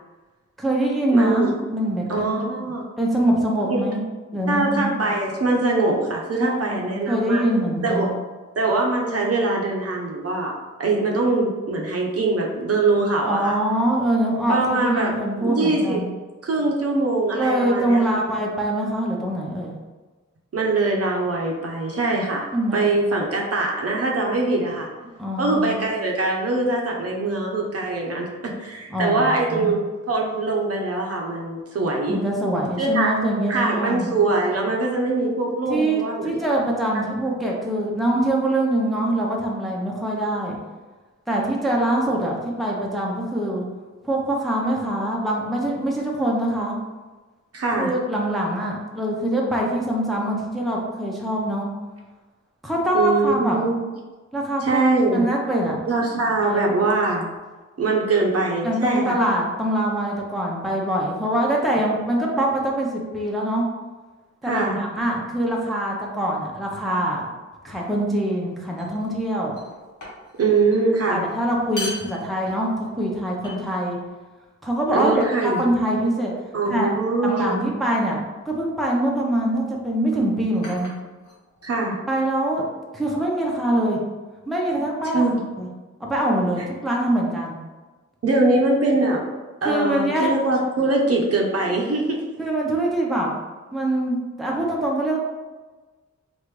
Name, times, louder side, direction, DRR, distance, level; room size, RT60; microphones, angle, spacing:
voice 1, 0.6-2.3 3.0-4.0 4.3-5.0 6.4-8.1 13.2-16.1 17.3-19.7 22.5-22.8 25.2-25.8 28.9-29.7 32.1-34.1 35.7-40.6 41.3-43.6 44.0-46.7 47.8-51.7 52.6-53.6 54.3-54.8 55.1-55.8 56.4-56.6 58.6-63.6 64.4-67.3 67.6-69.6 71.1-74.0 74.6-75.2 75.6-76.3 76.7-76.9 77.2-80.9 82.1-82.6 82.9-84.0 84.5-85.2 85.6-85.7 86.0-87.6 89.6-90.3 92.4-93.4 93.7-95.2, right 1 dB, ahead, -3 dB, 0.6 m, -24 dB
voice 2, 1.1-1.5 2.1-2.8 3.7-3.8 4.5-7.4 7.8-8.1 8.6-10.5 10.8-13.6 14.5-15.1 15.4-16.0 16.4-18.2 20.5-24.9 25.4-32.2 32.8-33.1 33.5-36.4 36.9-37.1 47.5-47.9 52.9-53.8 54.6-55.2 55.9-57.3 57.8-59.2 64.4-64.8 70.4-71.2 74.9-75.6 76.5-77.6 81.6-82.0 85.1-85.4 88.2-89.2 89.6-92.2, right 2 dB, 55° right, -1 dB, 0.6 m, -22 dB
sound 1, 67.7-68.0 68.8-69.2 69.5-70.4 70.7-70.9 71.5-72.9 73.4-74.0 74.9-75.3 76.3-76.6 77.3-77.7 78.9-79.0 80.0-81.7, left 1 dB, 80° left, 1.1 m, -39 dB
3.2 x 2.5 x 3.1 m, 1.3 s
wide cardioid pair, 75°, 29 cm